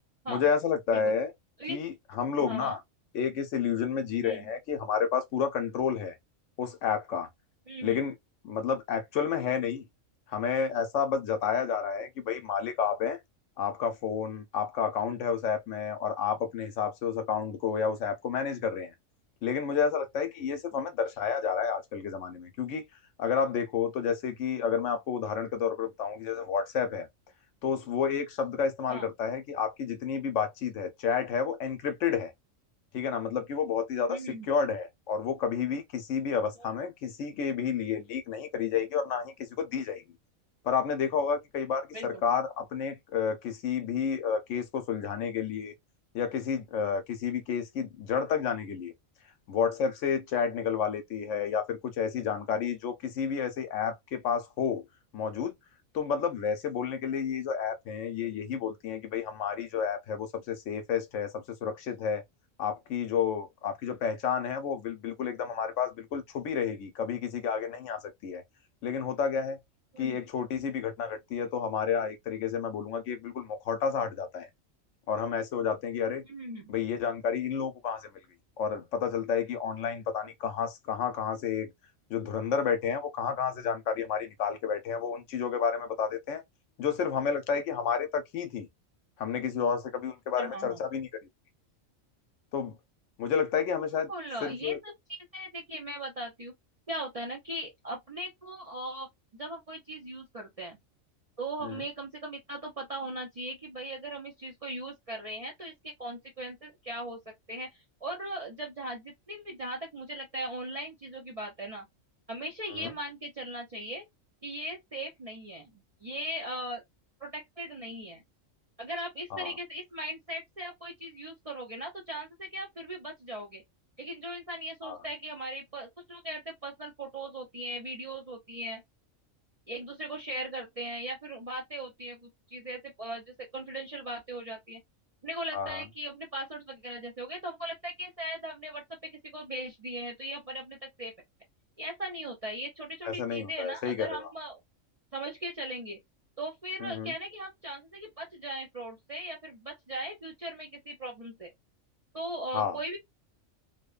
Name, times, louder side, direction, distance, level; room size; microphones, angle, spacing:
voice 1, 0.3-1.3 1.7-2.8 3.1-6.2 6.6-7.3 7.8-8.1 8.4-9.8 10.3-13.2 13.6-18.9 19.4-22.8 23.2-27.1 27.6-32.3 32.9-40.0 40.6-45.7 46.1-48.9 49.5-54.8 55.1-55.5 55.9-62.2 62.6-68.4 68.8-69.6 70.0-74.5 75.1-76.2 76.7-78.1 78.6-81.7 82.1-86.4 86.8-88.7 89.2-91.1 92.5-92.7 93.2-94.1 94.4-94.8 101.6-101.8 112.7-112.9 119.3-119.5 124.8-125.0 135.5-135.8 143.0-144.3 146.8-147.1 152.5-152.8, left 7 dB, 70° left, 0.9 m, -30 dB
voice 2, 2.4-2.8 4.2-4.5 7.7-8.0 28.9-29.1 34.1-34.5 41.9-42.2 69.9-70.2 76.3-76.7 90.4-90.8 94.1-94.9 95.3-96.5 96.9-100.8 101.4-105.7 106.0-107.2 107.5-111.9 112.3-114.0 114.4-116.8 117.2-118.2 118.8-123.6 124.0-128.8 129.7-134.8 135.2-141.1 141.8-144.6 145.1-146.0 146.4-151.5 152.1-153.0, right 1 dB, 40° right, 0.5 m, -39 dB
2.8 x 2.1 x 2.3 m
omnidirectional pair, 1.4 m